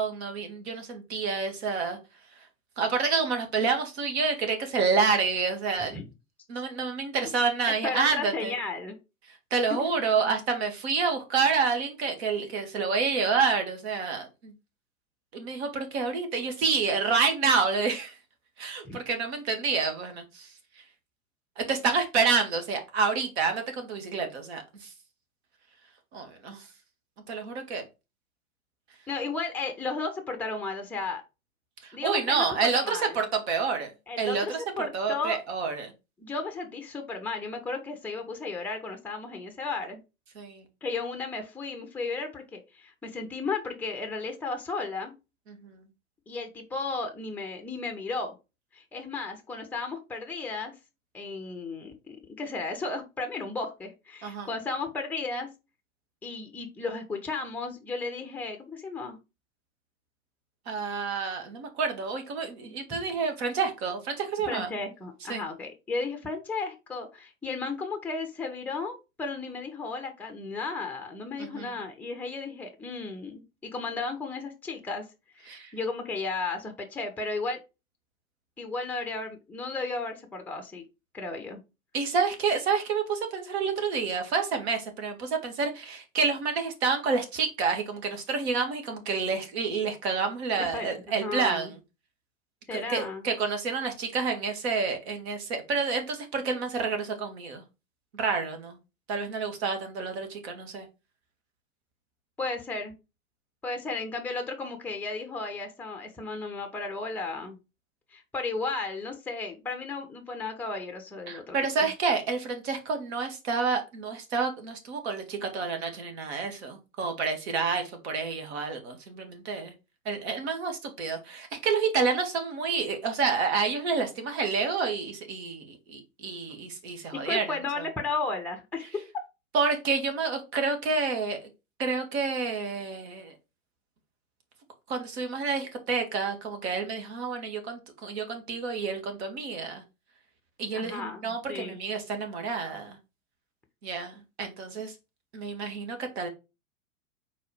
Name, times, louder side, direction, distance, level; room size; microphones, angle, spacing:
voice 1, 0.0-2.0 2.8-6.0 6.5-8.5 9.5-14.5 15.3-18.2 18.6-20.5 21.6-24.9 26.1-26.7 27.3-27.8 31.8-33.9 34.2-35.9 40.4-40.7 45.5-45.9 54.2-54.5 60.7-64.7 65.3-65.4 71.4-71.8 75.5-75.7 81.9-91.7 92.7-97.6 98.1-98.8 99.1-100.9 111.3-119.7 120.1-127.5 127.8-127.9 129.5-131.5 131.8-133.3 134.9-139.8 140.6-143.0 143.8-144.9 145.3-146.3, right 5 dB, 50° right, 2.0 m, -29 dB
voice 2, 7.7-9.0 9.7-9.9 10.2-10.3 18.8-19.0 29.1-31.2 31.9-32.5 32.7-33.2 34.1-35.4 36.2-40.0 40.8-45.1 46.3-48.3 48.7-50.7 51.1-55.5 56.2-59.2 62.6-62.8 64.4-75.1 75.3-77.6 78.6-80.8 81.1-81.6 90.6-91.7 92.7-93.3 102.4-103.0 103.6-107.6 108.1-111.9 127.2-128.9 140.7-141.8, left 3 dB, 5° left, 0.8 m, -34 dB
4.7 x 4.2 x 4.8 m
figure-of-eight pair, 105°, 42 cm